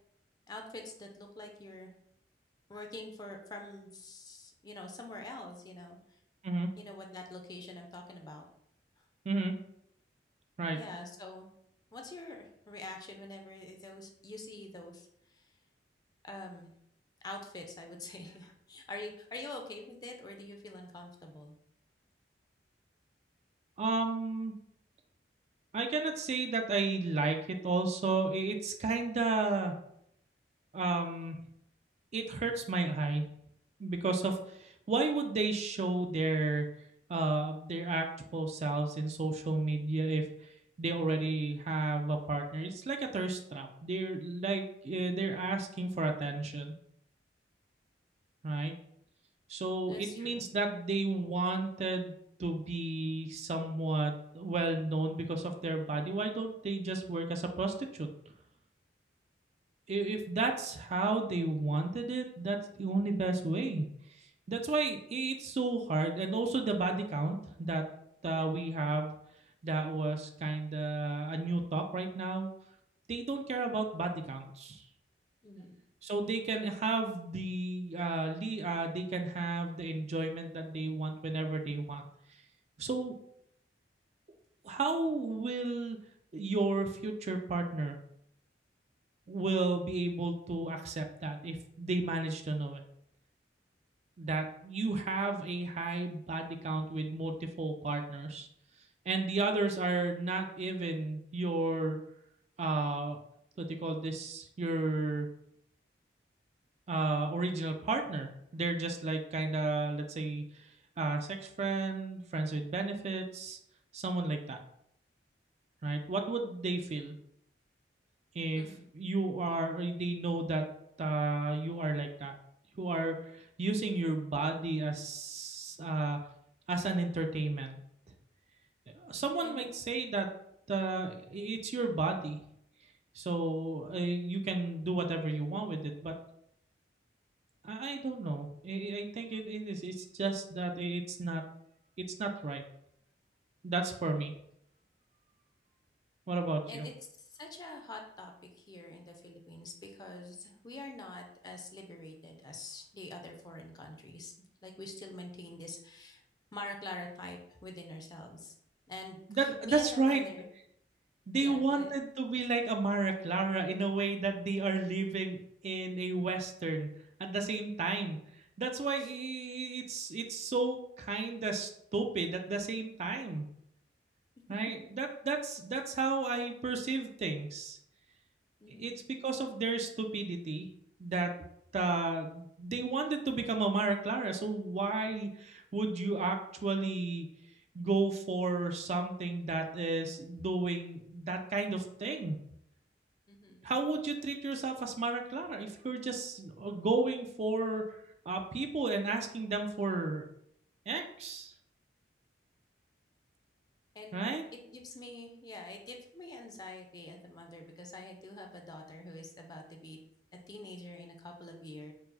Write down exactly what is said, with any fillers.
outfits that look like you're working for from s- you know somewhere else. You know, Mm-hmm. you know what that location I'm talking about. Mm-hmm. Right. Yeah. So, what's your reaction whenever those you see those um outfits? I would say, are you are you okay with it, or do you feel uncomfortable? Um, I cannot say that I like it also. It's kinda um it hurts my eye because of why would they show their uh their actual selves in social media if they already have a partner? It's like a thirst trap. They're like uh, they're asking for attention, right? So That's it true. means that they wanted to be somewhat well known because of their body. Why don't they just work as a prostitute? I- If that's how they wanted it, that's the only best way. That's why it's so hard. And also the body count that uh, we have, that was kind of a new talk right now. They don't care about body counts. Hmm. So they can have the uh, le- uh they can have the enjoyment that they want whenever they want. So how will your future partner will be able to accept that if they manage to know it, that you have a high body count with multiple partners and the others are not even your uh what do you call this, your uh, original partner. They're just like kind of, let's say, uh, sex friend, friends with benefits, someone like that, right? What would they feel if Hmm. you are, or they know that uh, you are like that? You are using your body as uh, as an entertainment. Someone might Hmm. say that uh, it's your body, so uh, you can do whatever you want with it, but I I don't know. I, I think it, it is. It's just that it's not. It's not right. That's for me. What about And you? it's such a hot topic here in the Philippines because we are not as liberated as the other foreign countries. Like, we still maintain this Mara Clara type within ourselves. And That me as that's a right. mother, They yeah, go ahead. wanted to be like Amara Clara in a way that they are living in a Western at the same time. That's why i- it's it's so kind of stupid at the same time, right? That that's that's how I perceive things. Mhm. It's because of their stupidity that uh, they wanted to become a Mara Clara. So why would you actually go for something that is doing that kind of thing? Mhm. How would you treat yourself as Mara Clara if you're just uh, going for uh, people and asking them for X, And right? it gives me, yeah, it gives me anxiety as a mother because I do have a daughter who is about to be a teenager in a couple of years.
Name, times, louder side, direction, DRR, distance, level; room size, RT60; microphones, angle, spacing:
voice 1, 0.5-1.9 2.7-6.0 6.8-8.5 10.7-11.5 11.9-15.5 16.2-16.7 17.2-21.6 49.9-50.4 75.4-75.8 99.3-99.5 118.6-118.9 129.4-129.7 144.0-144.2 146.7-146.9 147.2-154.3 154.6-156.2 156.5-158.5 158.9-160.5 161.4-161.9 178.6-179.0 193.3-193.7 203.9-204.2 204.7-210.0 210.3-211.9, left 2 dB, 20° left, 3 dB, 0.5 m, -46 dB
voice 2, 9.3-9.6 10.6-10.8 23.8-24.5 25.7-29.7 30.7-31.4 32.1-33.3 33.8-36.7 37.1-40.5 40.8-46.7 48.4-48.7 49.5-52.1 52.4-58.1 59.9-63.9 64.2-67.8 68.2-69.1 69.6-72.5 73.1-74.8 76.0-82.1 82.8-83.1 84.6-86.0 86.3-88.0 89.3-92.8 94.2-98.5 99.1-102.0 102.6-103.2 103.6-105.3 106.9-110.7 111.0-113.6 113.9-114.6 115.8-117.2 118.3-118.7 118.9-120.6 121.0-122.4 122.8-126.2 126.7-127.8 128.9-130.3 130.7-132.4 133.1-136.1 137.6-141.4 142.0-142.6 143.6-144.3 146.3-146.9 159.3-160.3 161.3-166.9 167.2-173.5 174.5-177.8 178.8-178.9 179.2-180.7 181.0-181.5 181.7-187.3 187.7-192.4 193.6-197.8 198.3-200.3 200.9-201.5 204.1-204.4, right 3 dB, 40° right, 5 dB, 0.4 m, -33 dB
4.6 x 2.0 x 3.9 m, 0.74 s
head